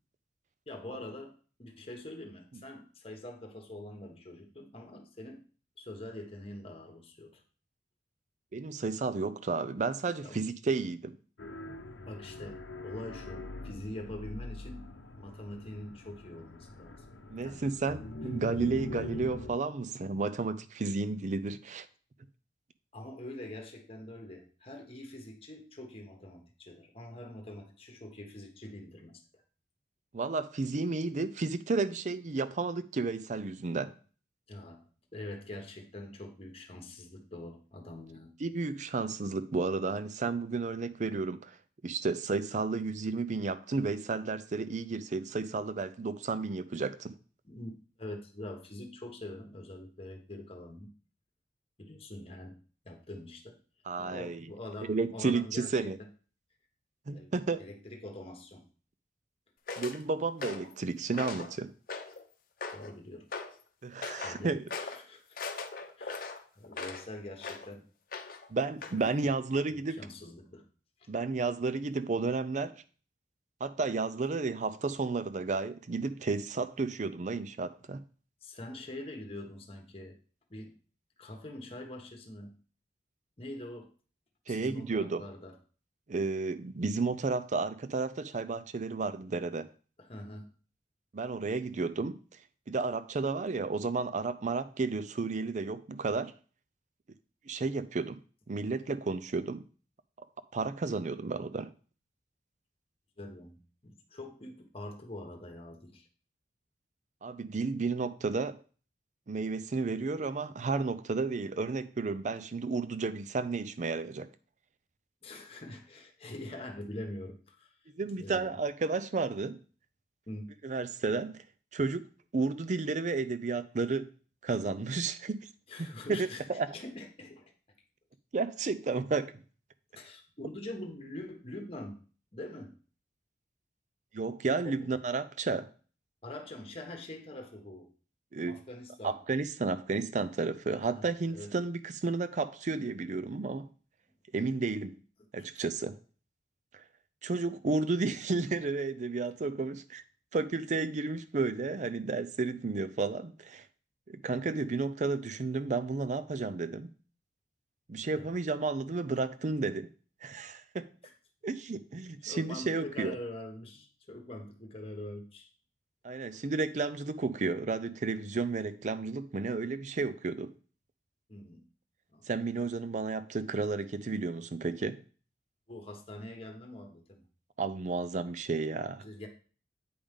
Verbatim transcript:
Ya bu arada bir şey söyleyeyim mi? Sen sayısal kafası olan da bir çocuktun ama senin sözel yeteneğin de ağır basıyordu. Benim sayısal yoktu abi. Ben sadece Ya fizikte iyiydim. bak işte olay şu. Fiziği yapabilmen için matematiğin çok iyi olması lazım. Nesin Yani sen? Galilei Galileo falan mısın? Matematik fiziğin dilidir. ama öyle gerçekten de öyle. Her iyi fizikçi çok iyi matematikçidir. Ama her matematikçi çok iyi fizikçi değildir mesela. Valla fiziğim iyiydi. Fizikte de bir şey yapamadık ki Veysel yüzünden. Ya evet gerçekten çok büyük şanssızlık da o adam ya. Bir büyük şanssızlık bu arada. Hani sen bugün örnek veriyorum. İşte sayısalda yüz yirmi bin yaptın. Veysel derslere iyi girseydi sayısalda belki doksan bin yapacaktın. Evet ya fizik çok severim. Özellikle elektrik alanını. Biliyorsun yani yaptığım işte. Ya o, Ay, bu adam o adam elektrikçi seni. gerçekten evet, elektrik otomasyon. Benim babam da elektrikçi, ne anlatıyor? Doğru biliyorum. Yani Veysel gerçekten Ben ben yazları büyük gidip şanssızlıktı. ben yazları gidip o dönemler, hatta yazları değil, hafta sonları da gayet gidip tesisat döşüyordum da inşaatta. Sen şeye de gidiyordun sanki. Bir kafe mi çay bahçesi mi? Neydi o? Şeye Sizin o gidiyordu. taraflarda. Ee, bizim o tarafta, arka tarafta çay bahçeleri vardı derede. Hı hı. Ben oraya gidiyordum. Bir de Arapça da var ya, o zaman Arap marap geliyor, Suriyeli de yok bu kadar. Şey yapıyordum. Milletle konuşuyordum. Para kazanıyordum ben o dönem. Güzel yani. Çok büyük bir artı bu arada ya dil. Abi dil bir noktada meyvesini veriyor ama her noktada değil. Örnek veriyorum, ben şimdi Urduca bilsem ne işime yarayacak? Yani bilemiyorum. Bizim bir tane Ee, arkadaş vardı hı. üniversiteden. Çocuk Urdu dilleri ve edebiyatları kazanmış. Gerçekten bak. Urduca bu Lüb- Lübnan değil mi? Yok ya, O Lübnan mu? Arapça. Arapça mı? Şey, ha, şey tarafı bu. Ee, Afganistan. Afganistan, Afganistan tarafı. Hatta Ha, evet. Hindistan'ın bir kısmını da kapsıyor diye biliyorum ama emin değilim açıkçası. Çocuk Urdu dilleri ve edebiyatı okumuş. Fakülteye girmiş böyle. Hani dersleri dinliyor falan. Kanka diyor, bir noktada düşündüm, ben bununla ne yapacağım dedim. Bir şey yapamayacağımı anladım ve bıraktım dedi. Çok Şimdi şey mantıklı okuyor. karar vermiş. Çok mantıklı karar vermiş. Aynen, şimdi reklamcılık okuyor. Radyo, televizyon ve reklamcılık mı ne, öyle bir şey okuyordu. Hmm. Sen Mine Hoca'nın bana yaptığı kral hareketi biliyor musun peki? Bu hastaneye gelme muhabbeti mi? Abi muazzam bir şey ya. Siz ge-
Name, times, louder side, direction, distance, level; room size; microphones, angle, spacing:
voice 1, 0.7-1.3 1.6-5.4 5.8-7.4 10.2-10.5 12.1-14.9 15.1-17.0 17.4-17.6 22.9-29.4 34.5-34.9 35.1-38.4 47.4-47.7 48.0-50.9 51.8-52.6 52.8-53.6 54.0-56.1 57.1-58.7 62.7-63.3 64.2-65.2 66.0-66.2 66.6-67.9 69.7-70.6 71.0-71.1 78.4-80.2 80.5-80.7 81.2-82.5 83.4-83.9 84.5-85.6 90.0-90.5 103.2-103.6 103.8-106.1 115.2-117.8 118.1-118.5 120.3-120.5 125.7-127.5 129.9-132.0 132.3-132.7 134.6-134.8 136.2-137.9 138.5-139.2 140.7-141.5 145.4-145.5 158.1-158.3 162.2-165.5 166.3-166.4 171.3-171.6 172.1-172.2 175.7-177.2 179.0-179.3, left 1 dB, 35° left, 1.2 m, -44 dB
voice 2, 8.5-11.1 17.3-21.9 30.1-33.9 38.4-41.5 41.8-47.1 53.9-54.5 54.9-56.0 57.1-57.6 59.8-61.7 63.8-64.6 68.5-70.0 71.1-72.7 73.6-78.0 84.5-85.2 86.1-89.7 91.1-92.2 92.7-96.3 97.5-98.1 98.5-99.6 100.5-101.7 107.2-108.6 109.3-114.3 118.0-119.6 120.6-121.4 121.7-122.1 122.3-124.1 124.4-125.4 125.8-126.3 126.5-126.7 128.3-129.4 134.1-135.7 138.3-138.6 139.0-143.7 144.3-145.0 145.3-146.0 146.7-146.8 147.2-150.0 150.3-153.6 154.1-156.9 157.9-159.9 160.2-160.9 161.4-163.2 166.0-170.5 172.3-175.0 177.6-179.0, right 3 dB, 45° right, 0.5 m, -32 dB
Danger Zone, 11.4-19.5, left 2 dB, 85° left, 0.8 m, -43 dB
sound 1, 59.7-60.0 60.4-60.7 61.1-61.5 61.9-62.2 62.6-62.9 63.3-63.5 64.0-64.4 64.7-65.0 65.4-67.1 67.4-67.7 68.1-68.5 68.8-69.0, left 4 dB, 50° left, 0.8 m, -39 dB
8.7 x 5.2 x 3.6 m
head